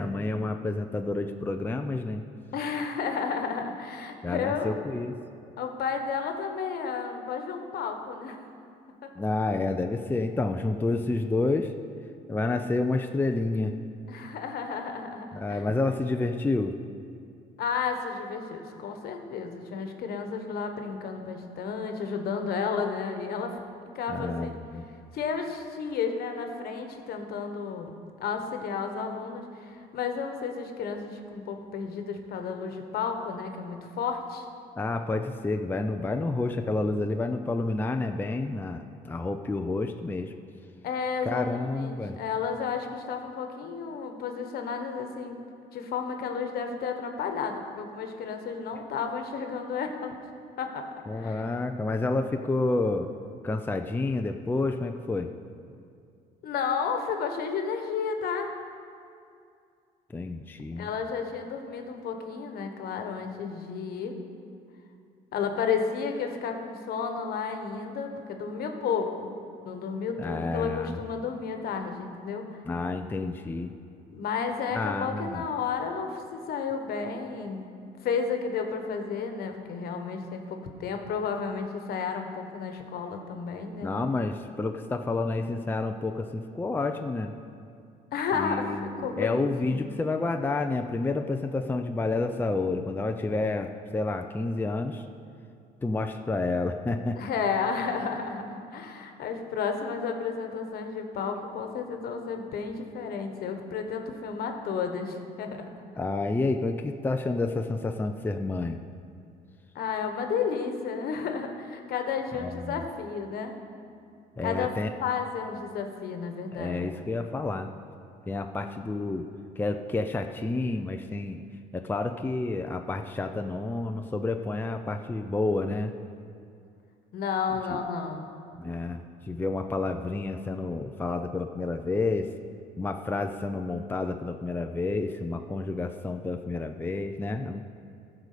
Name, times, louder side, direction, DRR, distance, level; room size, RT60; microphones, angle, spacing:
voice 1, 0.0-2.2 4.2-5.2 9.2-11.7 12.3-13.7 15.3-16.8 24.1-24.9 34.8-40.3 41.2-42.2 51.1-53.1 53.4-55.3 60.1-60.9 70.2-71.0 72.6-73.7 74.7-75.4 83.8-87.3 88.4-95.0 95.8-97.2 106.0-108.8 112.4-112.8 114.4-114.9 116.5-117.7 118.3-119.3 119.6-121.4 121.7-125.9 127.7-127.8 128.6-132.3 132.8-137.6, left 3 dB, 10° left, 5 dB, 0.5 m, -29 dB
voice 2, 2.5-4.7 5.6-8.4 9.0-9.1 14.1-15.6 17.6-23.6 23.9-24.6 25.1-27.9 28.2-34.5 40.8-45.4 45.7-50.1 50.6-50.9 51.2-51.4 56.4-58.5 60.8-64.2 65.3-69.3 69.6-72.6 74.1-77.7 78.0-83.9 88.1-89.9 97.2-105.7 109.7-113.5 114.4-116.8 127.1-128.3, left 6 dB, 65° left, 5 dB, 1.2 m, -32 dB
14.5 x 4.9 x 6.7 m, 2.4 s
cardioid pair, 110°, 17 cm